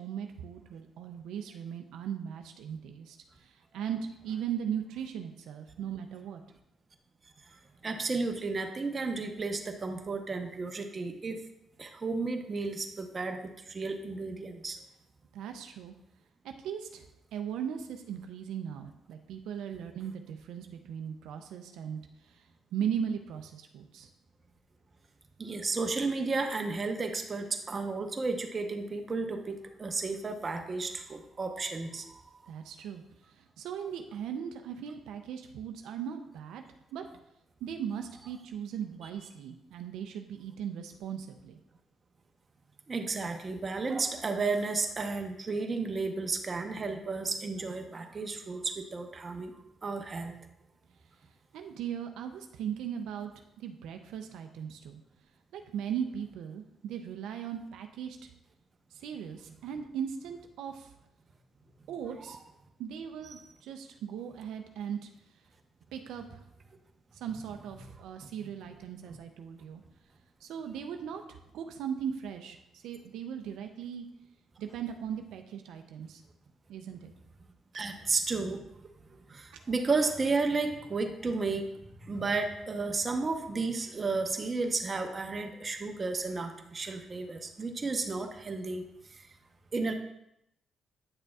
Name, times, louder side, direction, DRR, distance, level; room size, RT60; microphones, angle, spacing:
voice 1, 0.0-6.4 15.3-15.9 16.4-17.0 17.3-24.1 32.5-36.6 36.9-37.1 37.6-41.6 51.5-53.3 53.6-55.0 55.5-58.2 58.9-60.9 61.9-62.4 62.8-65.1 65.9-66.4 67.1-69.8 70.4-74.1 74.6-76.2 76.7-77.1 77.7-77.8, right 8 dB, 85° right, 5 dB, 0.5 m, -38 dB
voice 2, 7.4-11.4 11.8-14.8 25.4-32.4 42.9-49.5 49.8-50.4 62.2-62.3 63.3-63.4 77.7-89.3 89.7-89.9, right 3 dB, 35° right, 4 dB, 0.8 m, -33 dB
8.7 x 6.6 x 2.4 m, 0.81 s
cardioid pair, 90°, 0 cm